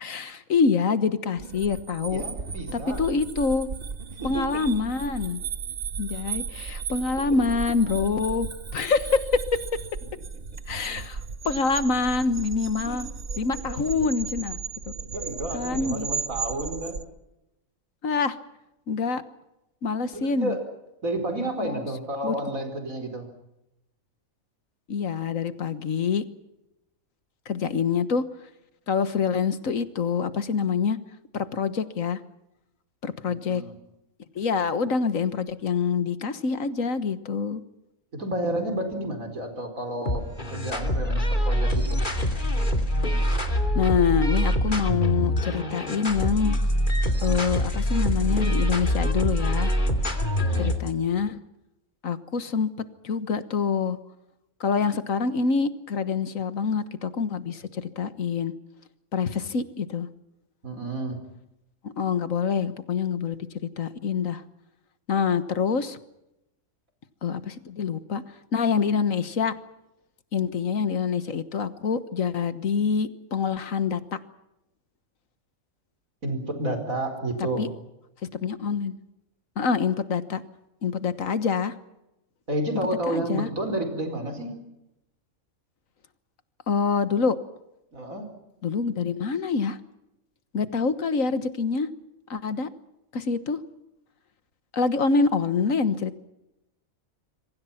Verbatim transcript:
Iya, jadi kasir tahu. Ya, Tapi bisa. tuh itu pengalaman. Anjay, pengalaman, bro. Pengalaman minimal lima tahun cenah gitu. Enggak, Kan minimal cuma gitu. setahun dah. Ah, enggak Terus malesin. dia dari pagi ngapain atau kalau Butuh. online kerjanya gitu? Iya, dari pagi kerjainnya tuh kalau freelance tuh itu apa sih namanya? Per project ya, per project. Hmm. Jadi ya udah ngerjain project yang dikasih aja gitu. Itu bayarannya berarti gimana aja atau kalau kerjaan freelance per project itu? Nah, ini aku mau ceritain yang eh, apa sih namanya di Indonesia dulu ya. Ceritanya aku sempet juga tuh. Kalau yang sekarang ini kredensial banget gitu, aku nggak bisa ceritain privacy gitu. Hmm. Oh nggak boleh, pokoknya nggak boleh diceritain dah. Nah terus eh, apa sih tadi lupa. Nah yang di Indonesia intinya yang di Indonesia itu aku jadi pengolahan data, Input data gitu. tapi sistemnya online. Ah, input data, input data aja, Eh, Ici input data tahu-tahu yang aja. begituan dari dari mana sih? Oh dulu, Heeh. dulu dari mana ya? Nggak tahu kali ya rezekinya ada ke situ. Lagi online online cerit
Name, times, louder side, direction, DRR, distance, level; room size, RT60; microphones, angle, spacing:
voice 1, 0.0-2.2 3.0-3.7 4.2-5.4 6.0-8.5 8.7-9.6 10.7-13.1 13.4-14.6 15.5-16.1 18.0-18.4 18.9-19.2 19.8-20.6 21.6-21.8 22.2-22.4 24.9-26.2 27.5-28.2 28.9-31.0 31.3-32.2 33.0-33.6 34.4-37.6 43.8-46.6 47.2-49.7 50.6-51.4 52.0-52.7 53.0-54.0 54.6-58.5 59.1-60.1 61.8-64.4 65.1-66.0 67.2-68.2 68.5-69.5 70.3-74.2 77.6-77.7 78.4-78.9 79.6-80.4 80.8-81.8 83.1-83.5 86.7-87.4 88.6-89.8 90.5-91.9 92.3-92.7 93.1-93.6 94.7-96.2, left 5 dB, 70° left, 12 dB, 1.7 m, -26 dB
sound 1, 1.4-17.0, right 5 dB, 45° right, 1.3 m, -35 dB
voice 2, 2.1-3.0 4.2-4.6 7.2-7.4 10.9-11.0 12.8-13.1 15.0-17.0 20.1-20.6 21.0-23.3 33.2-33.8 38.1-42.0 50.2-50.7 60.6-61.2 76.2-77.7 82.5-84.6 87.9-88.3, right 1 dB, 70° right, 6 dB, 5.2 m, -31 dB
sound 2, 40.0-50.9, equal, 35° left, 3.0 m, -24 dB
26.5 x 24.5 x 5.9 m, 0.90 s
omnidirectional pair, 1.5 m